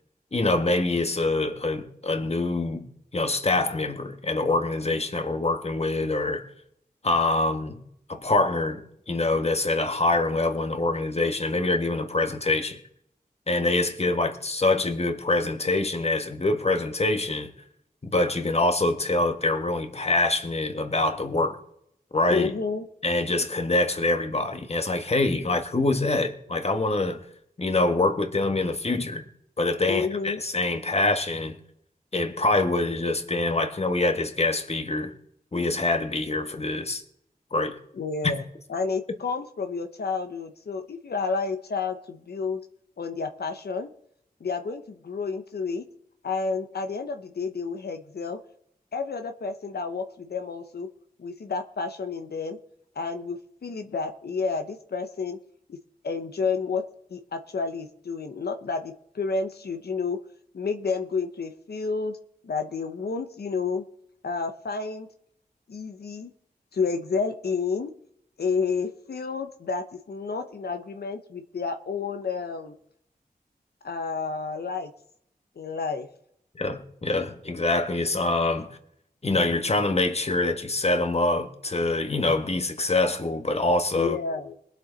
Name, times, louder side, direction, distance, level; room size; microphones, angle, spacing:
voice 1, 0.3-2.9 3.1-6.5 7.0-7.8 8.1-8.8 9.1-12.8 13.5-17.5 18.0-21.6 22.1-22.5 23.0-27.2 27.6-29.2 29.6-31.6 32.1-35.1 35.5-37.0 37.5-37.8 38.2-38.3 76.6-78.7 79.2-84.2, left 2 dB, 40° left, 1.5 m, -25 dB
voice 2, 22.3-22.9 29.9-30.4 38.0-38.4 38.7-42.6 43.0-43.9 44.4-45.8 46.2-48.4 48.9-50.9 51.2-52.6 53.0-55.4 55.7-55.8 56.0-56.8 57.1-60.2 60.5-62.2 62.4-63.8 64.2-65.1 65.7-66.3 66.7-67.9 68.4-72.8 73.8-74.9 75.6-76.1 84.0-84.5, left 4 dB, 90° left, 0.9 m, -30 dB
21.5 x 7.8 x 4.0 m
wide cardioid pair, 70°, 16 cm